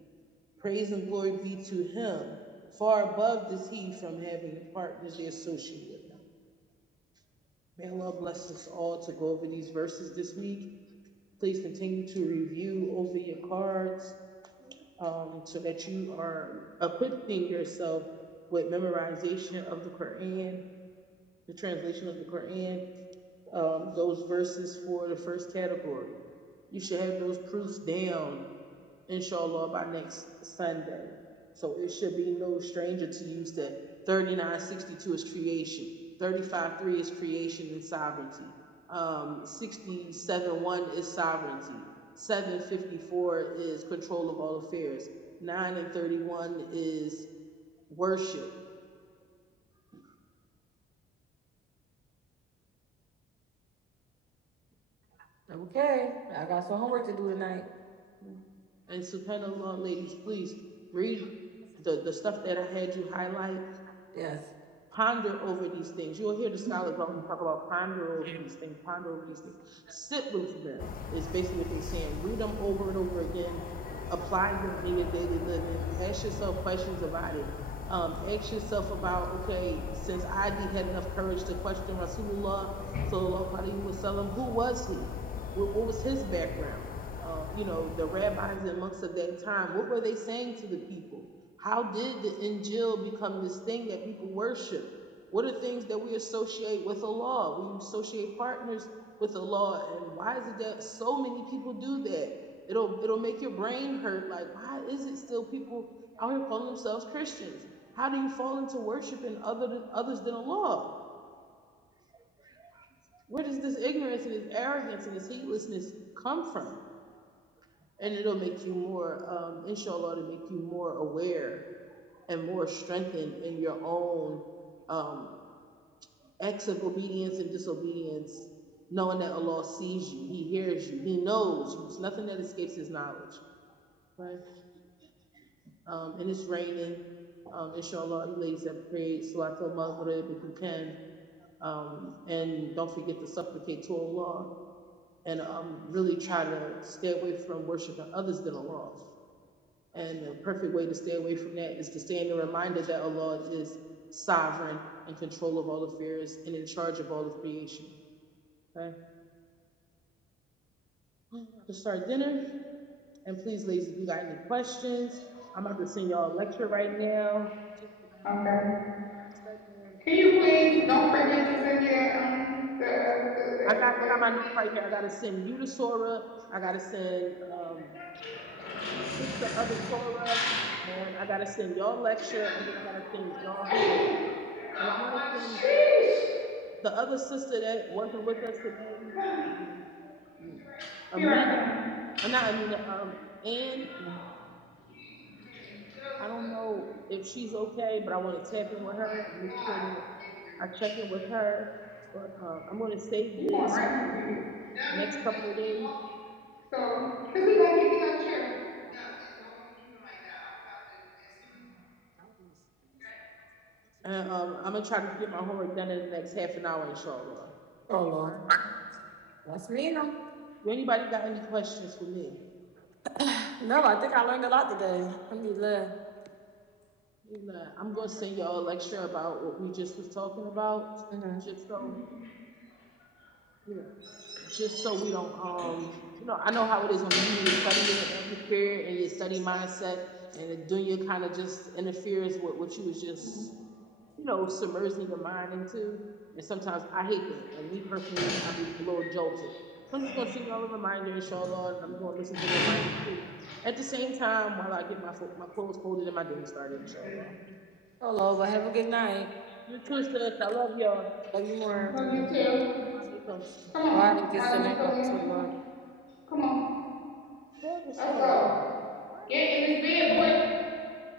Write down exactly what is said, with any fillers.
Praise and glory be to him. Far above is he from having partners to associate with him. May Allah bless us all to go over these verses this week. Please continue to review over your cards um, so that you are equipping yourself with memorization of the Quran, the translation of the Quran, um, those verses for the first category. You should have those proofs down, inshallah, by next Sunday. So it should be no stranger to you that thirty-nine sixty-two is creation, thirty-five three is creation and sovereignty, um, sixty-seven one is sovereignty, seven fifty-four is control of all affairs, nine and thirty-one is worship. Okay, I got some homework to do tonight. And subhanAllah, ladies, please read the, the stuff that I had you highlight. Yes. Ponder over these things. You'll hear the scholars often talk about ponder over these things, ponder over these things. Sit with them is basically what they're saying. Read them over and over again. Apply them in your daily living. Ask yourself questions about it. Um, ask yourself about, okay, since Adi had enough courage to question Rasulullah sallallahu alaihi wasallam, who was he? What, what was his background? Uh, you know, the rabbis and monks of that time, what were they saying to the people? How did the Injil become this thing that people worship? What are things that we associate with Allah? We associate partners with Allah, and why is it that so many people do that? It'll it'll make your brain hurt. Like, why is it still people out here calling themselves Christians? How do you fall into worshiping other than, others than Allah? Where does this ignorance and this arrogance and this heedlessness come from? And it'll make you more, um, inshallah, to make you more aware and more strengthened in your own um, acts of obedience and disobedience, knowing that Allah sees you, He hears you, He knows you. There's nothing that escapes His knowledge. Right? Um, and it's raining. Um, inshallah, you ladies have prayed Salat al-Maghrib if you can. Um, and don't forget to supplicate to Allah. And um, really try to stay away from worshiping others than Allah. And the perfect way to stay away from that is to stay in the reminder that Allah is sovereign, in control of all affairs, and in charge of all of creation. Okay? To start dinner. And please, ladies, if you got any questions, I'm about to send y'all a lecture right now. Okay. Can you please don't forget to send your um the, the I got I got my notes right here. I gotta send you the Surah, I gotta send um the other Surah, and I gotta send y'all lecture, and then I gotta send y'all here. And I'm gonna send the other sister that wasn't with us today. Amina, I'm not Amina, um Ann. I don't know if she's okay, but I want to tap in with her, make sure that I check in with her. But uh, I'm going to save this next couple of days. So, because we got anything on chair. And um, I'm going to try to get my homework done in the next half an hour, inshallah. Oh, Lord. That's me, no? Anybody got any questions for me? No, I think I learned a lot today. Alhamdulillah. I'm going to send y'all a lecture about what we just was talking about, mm-hmm. just so, yeah, just so we don't, um, you know, I know how it is when you study in every period and your study mindset, and the dunya kind of just interferes with what you was just, you know, submerging your mind into, and sometimes I hate that, and me personally, I be a little jolted. So I'm just going to send y'all a reminder, inshallah, and I'm going to listen to the reminder too. At the same time, while I get my my clothes folded and my day started, inshallah. Hello, but have a good night. You too, sis. I love y'all. Love you more. Love you too. Come on. Come on. Let's go. Get in this bed, boy.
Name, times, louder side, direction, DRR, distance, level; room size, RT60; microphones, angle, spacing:
voice 1, 0.6-2.3 2.8-6.2 7.8-10.6 11.4-14.1 14.6-18.0 18.5-20.6 21.5-22.8 23.5-26.2 26.7-28.4 29.1-31.1 31.6-33.8 34.1-35.9 36.2-38.5 38.9-41.9 42.2-45.1 45.4-47.2 47.9-48.5 49.9-50.0 58.2-58.4 58.9-60.5 60.9-61.3 61.8-63.6 64.9-73.6 74.1-77.5 77.9-82.7 83.1-85.1 85.5-86.9 87.2-91.2 91.6-94.8 95.3-98.9 99.2-102.3 102.7-105.8 106.2-107.6 107.9-110.9 112.4-112.9 113.3-115.9 116.2-116.8 118.0-121.6 122.3-124.4 124.9-125.3 126.4-128.4 128.9-133.4 134.2-134.5 135.9-137.0 137.5-140.9 141.6-144.5 145.2-148.9 149.9-153.7 154.1-154.8 155.1-157.8 158.7-158.9 161.3-162.5 163.2-165.2 165.5-167.5 168.1-168.4 169.4-170.0 173.7-178.0 179.2-180.4 180.8-184.0 184.8-185.6 186.8-189.1 189.5-189.9 190.4-190.6 191.1-191.6 192.2-193.9 196.2-200.0 200.6-201.7 202.1-203.7 204.0-204.1 204.9-205.9 214.0-217.5 218.2-218.5 220.6-222.4 227.2-230.9 231.4-232.0 233.7-240.0 240.3-243.5 244.2-246.0 246.3-249.6 249.9-257.3 259.7-261.1 262.8-263.7 267.5-268.5 269.1-269.5, right 3 dB, 20° right, 5 dB, 0.8 m, -34 dB
voice 2, 55.5-57.7 64.1-64.4 66.6-66.8 68.3-68.4 194.0-194.2 217.9-218.7 219.5-220.2 223.2-225.9 231.1-231.4 258.0-259.3 261.3-262.0 263.9-264.9 265.2-265.5, right 8 dB, 55° right, 11 dB, 0.5 m, -29 dB
sound 1, 70.8-88.6, left 6 dB, 45° left, 0.6 m, -38 dB
voice 3, 168.2-168.7 169.1-169.3 170.1-172.5 172.8-174.1 177.9-179.9 180.2-180.7 182.3-184.2 184.5-186.3 189.0-189.5 190.6-191.7 192.1-192.3 193.5-194.4 194.9-196.6 198.7-199.9 200.2-200.5 200.8-200.9 203.4-204.4 204.6-205.2 205.8-205.9 206.7-208.5 208.9-209.6 209.9-211.6 213.0-213.2 219.4-219.6 231.8-232.1 235.6-235.7 237.1-238.0 243.2-243.3 244.2-244.3 248.0-248.4 250.0-250.3 252.3-252.8 253.4-253.6 256.6-256.8 257.0-257.2 261.6-262.7 263.7-264.0 264.3-265.2 266.3-266.6 268.0-268.5 269.3-270.3, left 1 dB, 90° left, -2 dB, 3.2 m, -28 dB
12.0 x 8.0 x 4.7 m, 2.2 s
cardioid pair, 90°, 20 cm